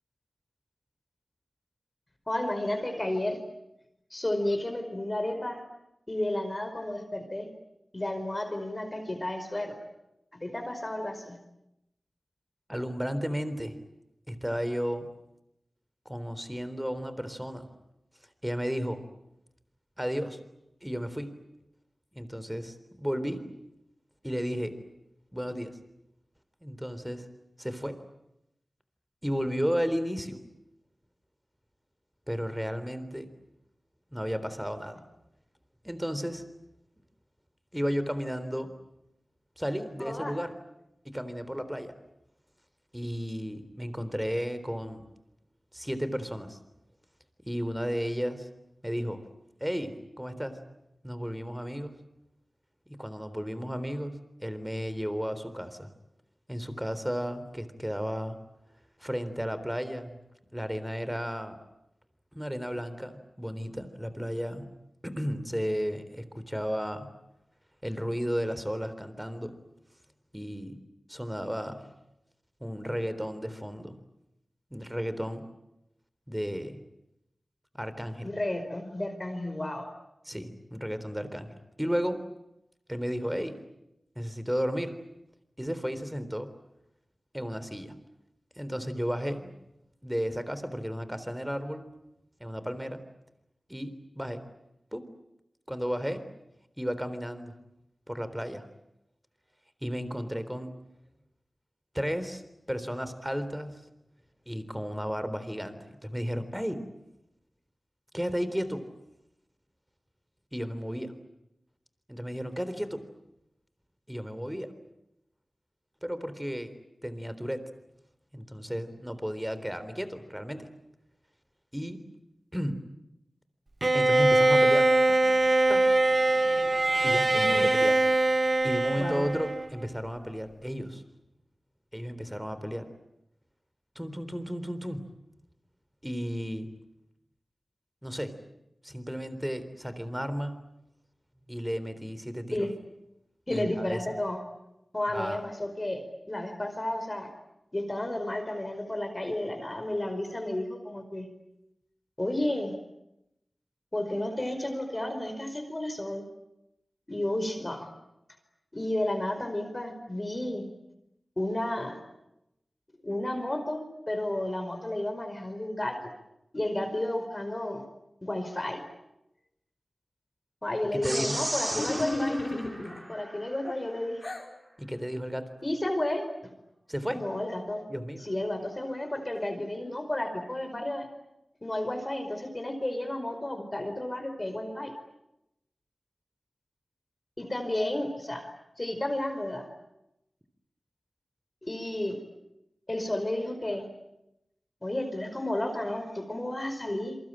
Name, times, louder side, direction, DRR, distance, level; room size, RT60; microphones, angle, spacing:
voice 1, 2.3-3.4 4.1-5.6 6.1-7.5 7.9-9.8 10.4-11.4 40.0-40.3 78.2-79.9 127.3-127.6 128.9-129.2 142.5-142.7 143.5-144.4 144.9-147.3 147.7-151.3 152.2-152.7 153.9-156.2 157.1-157.9 158.7-160.7 161.4-162.0 163.0-166.1 166.5-167.8 168.2-168.8 170.6-172.4 173.1-174.2 175.6-176.5 177.1-177.8 178.2-181.1 181.6-184.9 187.4-188.4 188.8-189.7 191.6-192.2 192.9-193.9 194.8-197.2, left 1 dB, 30° left, 6 dB, 5.0 m, -32 dB
voice 2, 12.7-13.8 14.3-15.1 16.1-17.7 18.4-19.0 20.0-20.4 20.8-21.4 22.1-23.5 24.2-24.8 25.3-25.7 26.6-27.3 27.6-28.0 29.2-30.4 32.3-33.3 34.1-35.0 35.8-36.4 37.7-38.7 39.6-40.5 41.1-41.9 42.9-45.0 45.7-46.6 47.5-48.5 48.8-49.2 49.6-50.6 51.0-52.0 52.9-55.9 56.5-58.4 59.0-60.2 60.5-61.6 62.3-64.7 65.0-67.1 67.8-69.5 70.3-70.8 71.1-71.9 72.6-74.0 74.7-75.4 76.3-76.8 77.8-78.3 80.3-82.2 82.9-83.6 84.2-85.0 85.6-86.5 87.3-88.0 88.6-89.5 90.0-91.9 92.4-93.0 93.7-94.4 94.9-95.1 95.7-96.3 96.8-97.5 98.1-98.6 99.8-100.8 101.9-102.4 102.7-103.8 104.5-106.8 108.1-108.8 110.5-111.1 112.1-113.0 114.1-114.7 116.0-116.7 117.0-117.6 118.3-120.7 121.7-122.0 122.5-122.8 123.9-125.4 125.7-125.8 127.0-128.0 128.6-131.0 131.9-132.9 134.0-135.1 136.0-136.7 138.0-138.3 138.8-140.7 141.5-142.7 143.5-144.1 145.1-145.4 170.9-171.4 174.8-175.5 176.9-177.2 177.9-178.2, equal, 5° right, 12 dB, 3.7 m, -33 dB
Bowed string instrument, 123.8-129.9, right 2 dB, 45° right, 1.1 m, -23 dB
sound 1, 171.0-173.7, right 1 dB, 25° right, 5.3 m, -35 dB
sound 2, 171.7-173.0 173.6-174.5, left 2 dB, 45° left, 4.8 m, -33 dB
28.0 x 23.5 x 9.0 m, 0.86 s
wide cardioid pair, 55°, 0 cm